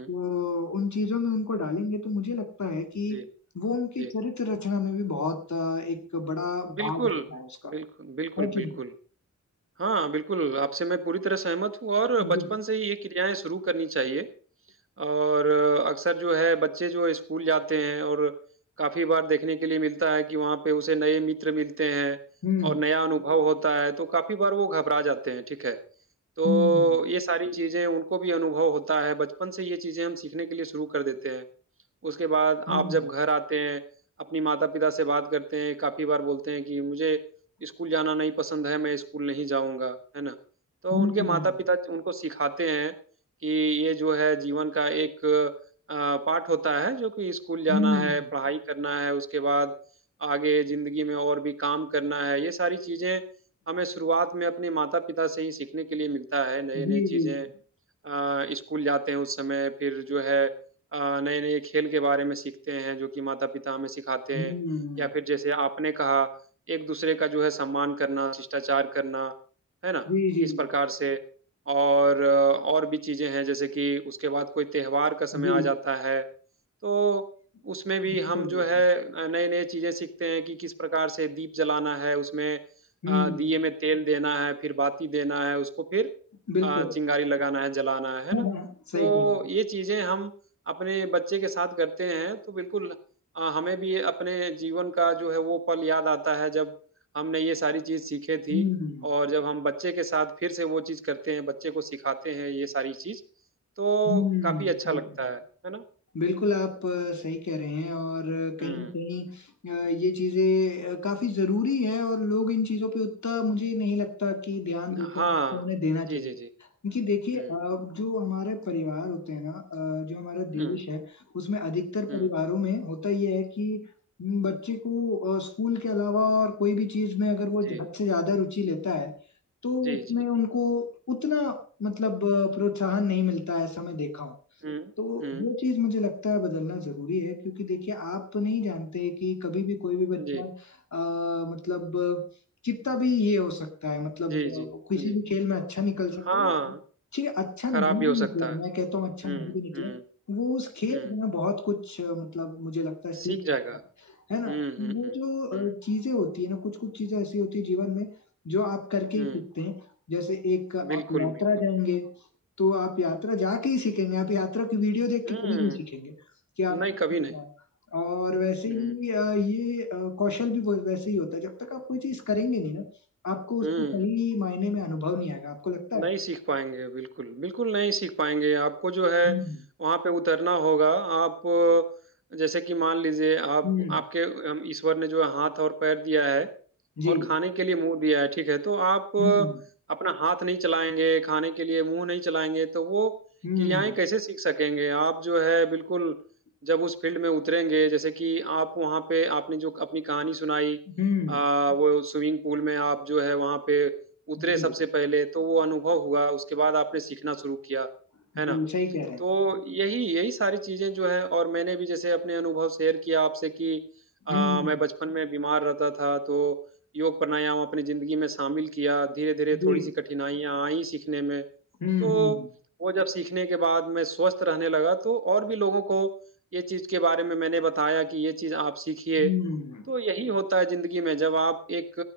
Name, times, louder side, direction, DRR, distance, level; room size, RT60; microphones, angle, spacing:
voice 1, 0.0-3.2 3.5-7.7 8.4-8.7 12.2-12.5 22.4-22.8 26.4-26.9 32.7-33.0 40.9-41.5 47.7-48.1 56.7-57.4 64.3-65.1 70.1-70.6 75.3-75.7 78.1-78.6 83.0-83.5 86.5-86.9 88.3-89.4 98.5-99.1 104.1-105.0 106.1-116.3 116.8-121.0 121.3-123.8 124.2-129.1 129.6-134.3 135.0-140.5 140.9-142.2 142.6-146.7 147.1-149.9 150.3-153.4 154.3-158.1 158.5-162.1 162.6-166.1 166.6-166.8 167.3-167.4 167.9-172.9 173.2-176.1 179.2-179.6 183.6-184.0 187.0-187.3 189.2-189.5 193.4-193.9 200.9-201.4 204.5-204.7 208.3-209.2 214.3-214.7 219.6-219.9 221.8-222.5 229.2-229.8, left 4 dB, 65° left, 7 dB, 2.1 m, -28 dB
voice 2, 6.8-7.2 7.6-8.9 9.8-14.3 15.0-18.4 18.8-22.2 22.6-25.8 26.4-31.4 32.0-33.9 34.2-37.2 37.6-40.4 40.8-42.9 43.4-45.6 45.9-49.8 50.2-53.2 53.7-57.5 58.0-60.5 60.9-64.5 65.0-66.3 66.7-69.3 69.8-70.1 70.4-71.2 71.7-76.3 76.8-77.3 77.6-82.6 83.1-86.1 86.6-88.4 88.9-90.3 90.7-93.0 93.3-96.7 97.1-98.6 99.0-103.2 103.8-105.8 108.6-108.9 114.9-115.6 116.1-116.5 117.3-117.5 120.5-120.8 122.1-122.3 127.7-127.8 129.8-130.0 134.6-134.9 135.2-135.5 140.2-140.4 144.2-144.7 145.0-145.2 146.3-146.8 147.7-148.6 149.2-150.0 150.9-151.1 153.1-153.8 154.5-155.2 155.5-155.7 159.1-159.4 160.8-161.4 165.3-165.8 166.7-167.3 168.7-168.9 173.6-174.0 175.9-179.4 179.8-181.9 182.3-186.5 187.0-189.5 189.9-193.2 193.6-196.2 196.6-200.8 201.3-203.9 204.3-207.9 208.4-208.6 209.2-213.9 214.3-216.6 216.9-219.8 220.1-221.5 222.0-222.4 222.8-226.1 226.5-229.3 229.9-232.0, right 4 dB, 45° right, 11 dB, 1.4 m, -26 dB
15.5 x 9.4 x 5.2 m, 0.41 s
wide cardioid pair, 65°, 31 cm